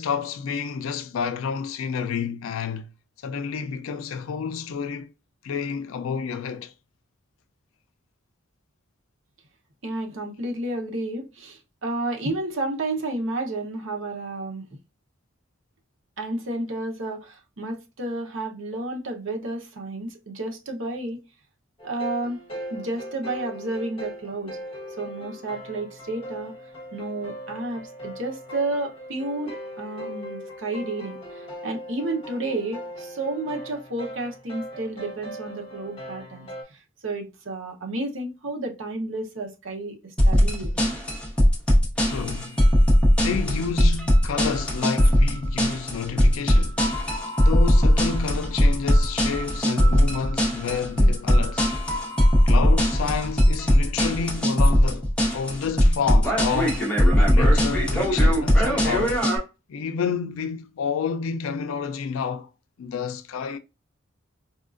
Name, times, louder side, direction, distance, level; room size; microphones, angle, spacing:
voice 1, 0.0-2.9 3.2-5.1 5.4-6.7 42.1-42.6 43.2-46.8 47.4-51.7 52.5-56.9 57.3-59.2 59.7-62.5 62.8-63.6, left 6 dB, 80° left, 0.4 m, -29 dB
voice 2, 9.8-14.8 16.2-21.2 21.8-22.4 22.7-24.6 25.0-26.5 26.9-40.8, right 2 dB, 65° right, 0.8 m, -31 dB
sound 1, 21.8-36.6, equal, 25° left, 1.2 m, -39 dB
sound 2, 40.2-59.4, equal, 5° left, 0.9 m, -19 dB
4.3 x 2.3 x 2.4 m
head